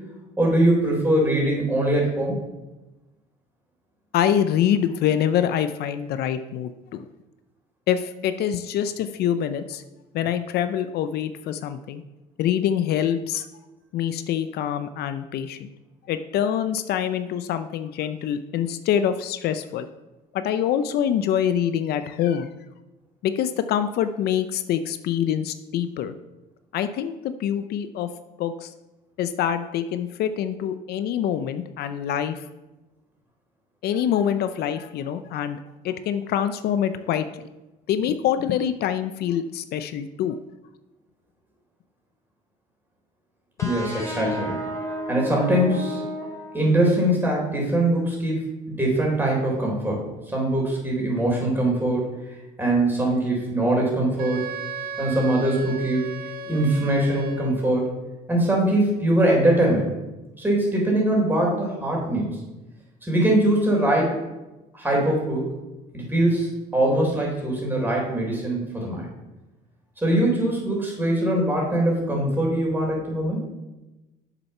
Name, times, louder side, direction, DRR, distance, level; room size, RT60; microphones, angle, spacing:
voice 1, 0.4-2.4 43.6-44.6 45.1-46.0 46.5-52.1 52.6-54.5 55.0-56.1 56.5-57.9 58.3-59.9 60.4-62.4 63.0-64.2 64.7-65.4 65.9-69.1 70.0-73.4, right 1 dB, 10° right, -2 dB, 3.6 m, -22 dB
voice 2, 4.1-7.0 7.9-9.8 10.1-12.0 12.4-13.5 13.9-15.7 16.1-19.9 20.3-22.5 23.2-26.2 26.7-28.1 28.4-28.7 29.2-32.4 33.8-35.6 35.8-37.5 37.9-40.4 43.6-43.7, left 9 dB, 70° left, 11 dB, 0.5 m, -25 dB
sound 1, 43.6-47.1, equal, 15° left, 3.3 m, -32 dB
Wind instrument woodwind instrument, 54.2-57.7, right 3 dB, 65° right, 1.0 m, -35 dB
7.2 x 6.9 x 5.5 m, 1.0 s
cardioid pair, 110°, 17 cm